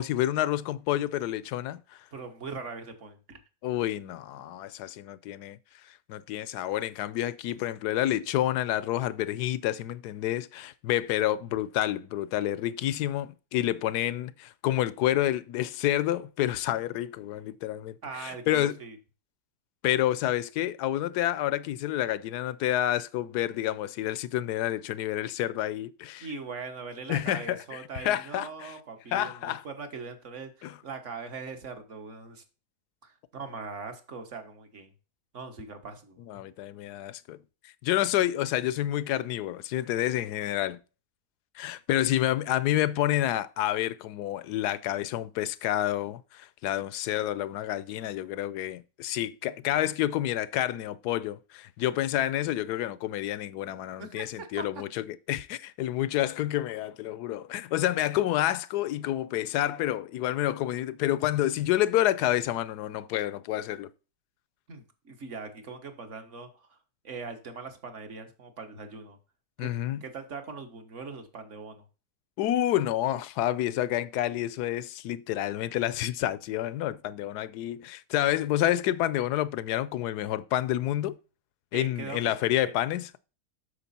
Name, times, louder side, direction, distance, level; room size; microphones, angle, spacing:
voice 1, 0.0-1.8 3.6-5.6 6.1-18.8 19.8-26.3 27.1-28.7 29.1-29.6 30.6-30.8 36.3-37.4 37.8-40.8 41.6-63.9 69.6-70.0 72.4-81.2 81.7-83.2, left 13 dB, 85° left, 1.2 m, -29 dB
voice 2, 2.1-3.4 18.0-19.0 26.2-32.4 33.0-34.9 35.3-36.3 54.0-54.6 64.7-66.8 67.0-69.2 69.6-69.7 70.0-71.8 81.7-82.3 82.6-82.7, right 4 dB, 50° right, 1.5 m, -41 dB
8.2 x 6.4 x 4.2 m
omnidirectional pair, 1.7 m